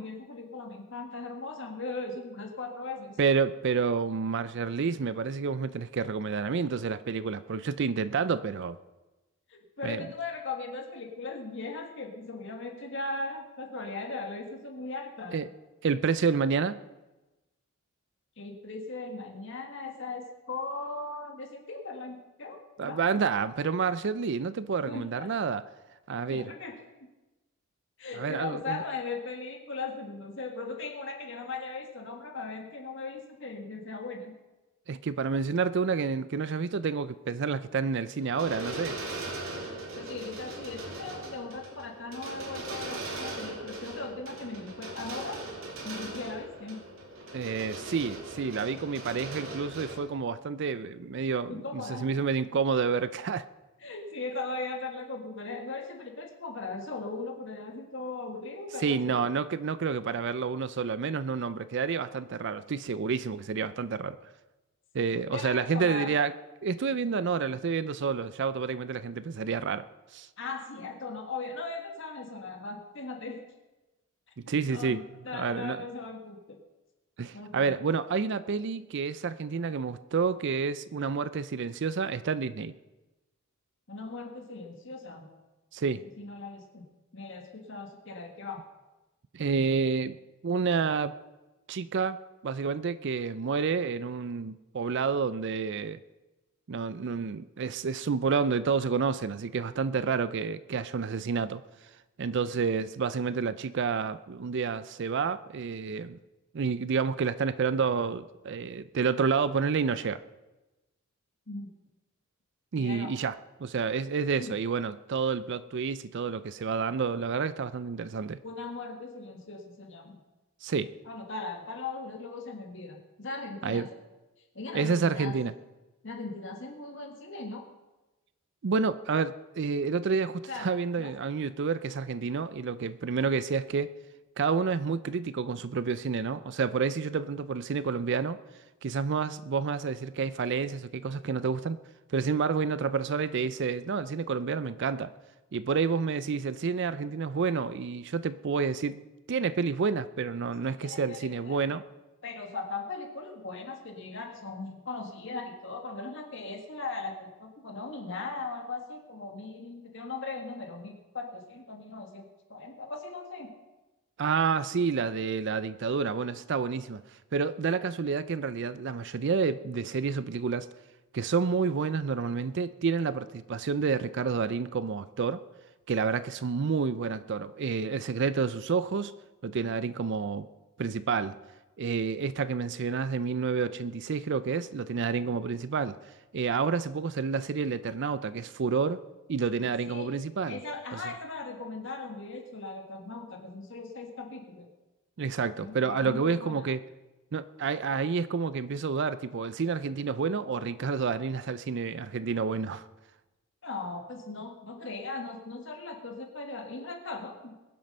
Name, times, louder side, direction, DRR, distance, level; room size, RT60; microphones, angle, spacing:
voice 1, 0.0-3.2 9.5-15.5 18.4-23.0 24.9-25.3 26.3-27.1 28.0-34.4 40.0-45.4 45.8-46.8 51.5-52.1 53.8-59.2 65.3-66.1 70.4-73.5 74.6-76.6 77.3-77.7 83.9-85.3 85.9-86.9 87.1-88.6 111.5-111.7 112.8-113.1 114.4-114.5 118.4-120.2 121.1-123.9 124.6-125.4 126.0-127.6 130.5-130.7 130.9-131.1 150.8-151.6 152.2-163.5 189.6-190.1 190.5-194.7 195.6-196.7 203.6-207.5, left 3 dB, 65° left, 3 dB, 1.8 m, -38 dB
voice 2, 3.2-8.8 9.8-10.1 15.3-15.5 15.8-16.8 22.8-25.6 26.1-26.5 28.1-28.8 34.9-39.0 47.3-53.4 58.8-64.2 64.9-66.3 66.6-69.8 70.1-70.3 74.4-75.0 75.3-75.8 77.2-82.7 85.7-86.0 89.3-90.2 90.4-91.1 91.7-96.0 96.7-101.6 102.2-106.2 106.5-110.2 112.7-118.4 120.6-120.9 123.6-123.9 124.7-125.5 128.6-133.9 134.4-138.4 138.8-141.8 142.1-145.1 145.5-149.0 149.3-151.8 164.2-167.0 167.3-170.7 171.1-175.4 175.9-179.1 179.4-180.5 180.8-181.3 181.8-186.0 186.3-189.0 189.3-190.6 190.9-191.0 195.2-196.8 197.3-202.8, right 5 dB, 60° right, 15 dB, 0.4 m, -29 dB
sound 1, 38.1-50.0, right 2 dB, 75° right, 2.6 m, -39 dB
21.0 x 7.6 x 5.4 m, 1.1 s
head